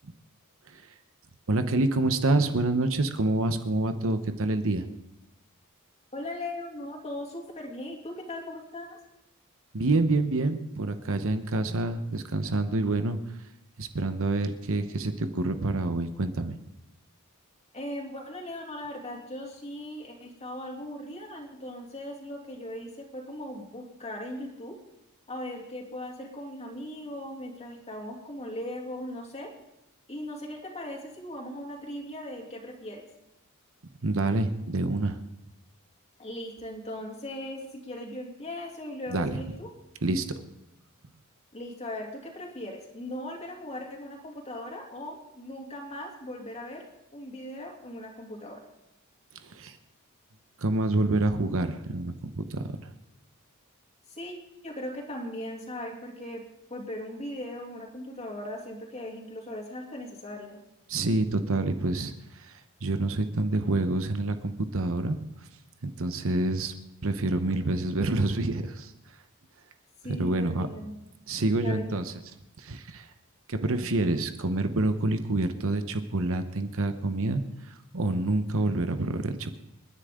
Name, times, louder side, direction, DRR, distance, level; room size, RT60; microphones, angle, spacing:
voice 1, 1.5-4.8 9.7-13.2 13.8-16.6 34.0-35.2 39.1-39.4 40.0-40.3 49.4-49.8 50.6-52.9 60.9-65.2 65.8-66.7 67.0-68.9 70.2-70.7 71.3-72.0 72.6-73.1 73.5-79.6, right 2 dB, 65° right, 9 dB, 1.0 m, -27 dB
voice 2, 6.1-9.0 17.7-24.8 25.3-29.5 30.1-33.0 36.2-39.7 41.5-46.8 47.1-48.6 54.1-56.4 56.7-60.6 70.0-71.0 71.6-71.9, left 1 dB, 30° left, 0 dB, 3.0 m, -38 dB
29.0 x 10.0 x 3.8 m, 0.87 s
head